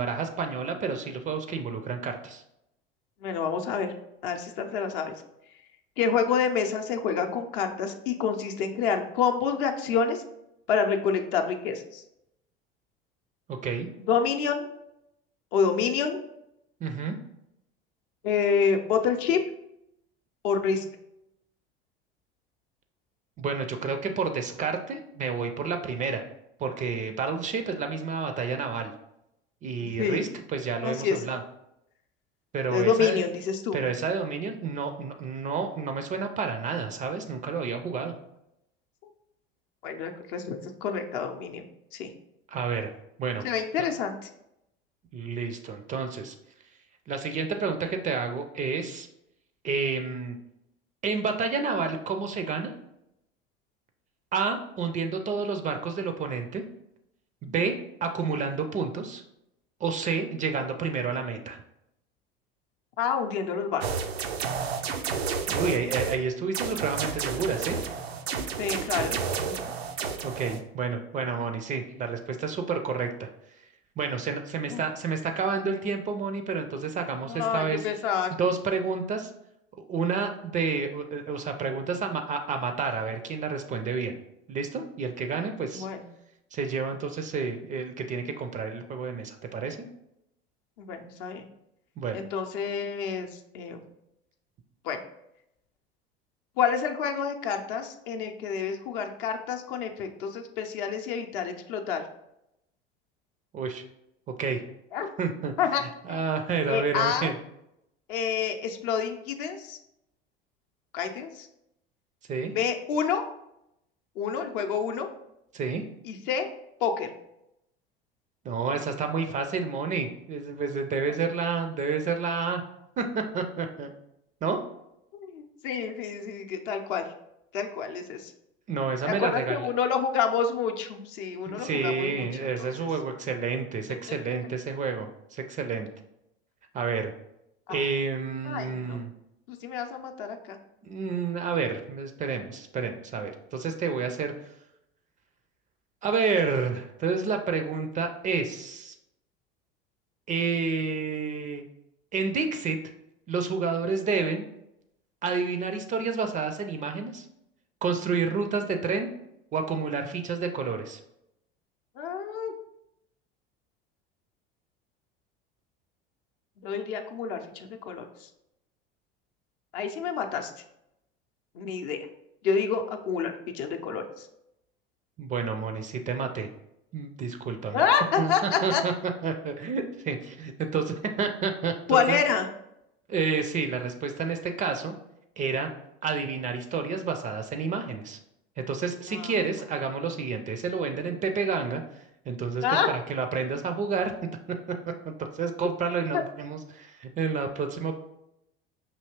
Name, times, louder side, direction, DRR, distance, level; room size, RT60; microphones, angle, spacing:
voice 1, 0.0-2.4 13.5-13.9 16.8-17.2 23.4-26.2 26.6-28.9 29.6-31.4 32.5-33.2 33.7-38.1 42.5-42.9 43.2-43.4 45.1-46.4 47.1-49.1 49.6-50.4 51.0-52.7 54.3-56.6 57.4-59.2 59.8-61.6 65.5-67.8 70.2-73.3 74.0-77.9 78.3-79.3 79.9-84.2 84.5-85.9 86.5-89.9 92.0-92.2 103.5-103.8 104.3-104.6 105.2-105.5 105.8-107.3 112.3-112.5 115.5-115.8 118.4-122.6 123.0-123.9 124.4-124.6 128.7-129.7 131.5-135.9 136.7-137.1 137.7-139.1 140.8-144.3 146.0-148.9 150.3-151.6 152.1-152.8 153.3-154.5 155.2-157.3 157.8-159.1 159.5-161.0 175.2-176.5 176.9-177.8 178.2-178.9 179.2-182.2 183.1-184.9 185.4-185.7 186.0-188.2 188.6-194.1 195.0-197.9, right 5 dB, 25° right, 6 dB, 0.4 m, -30 dB
voice 2, 3.2-3.9 4.2-5.1 6.0-10.2 10.7-12.0 14.0-14.7 15.5-16.2 18.2-19.4 20.4-20.8 30.0-30.2 30.8-31.2 32.7-33.8 39.8-41.7 42.0-42.1 43.4-44.1 63.0-63.9 68.6-69.2 69.5-69.7 74.7-74.8 77.3-78.3 85.7-86.0 90.8-91.5 92.1-93.3 93.5-93.8 94.8-95.0 96.6-102.0 104.9-105.1 105.6-105.8 106.1-106.2 106.7-107.3 108.1-109.8 110.9-111.5 112.5-113.2 114.2-115.1 116.0-116.5 116.8-117.1 125.2-127.0 127.5-128.3 129.1-132.3 132.6-132.9 137.7-137.8 138.5-139.0 139.5-140.6 143.2-143.3 154.2-154.3 162.0-162.5 166.6-168.1 169.7-170.5 171.6-172.0 172.4-174.3 177.7-178.8 181.9-182.5 189.1-189.4 192.6-192.9 196.1-196.2, left 7 dB, 60° left, 5 dB, 0.6 m, -28 dB
sound 1, 63.8-66.2 66.5-70.6, right 6 dB, 80° right, 0.5 m, -31 dB
5.4 x 2.8 x 2.9 m, 0.82 s
figure-of-eight pair, 75°, 31 cm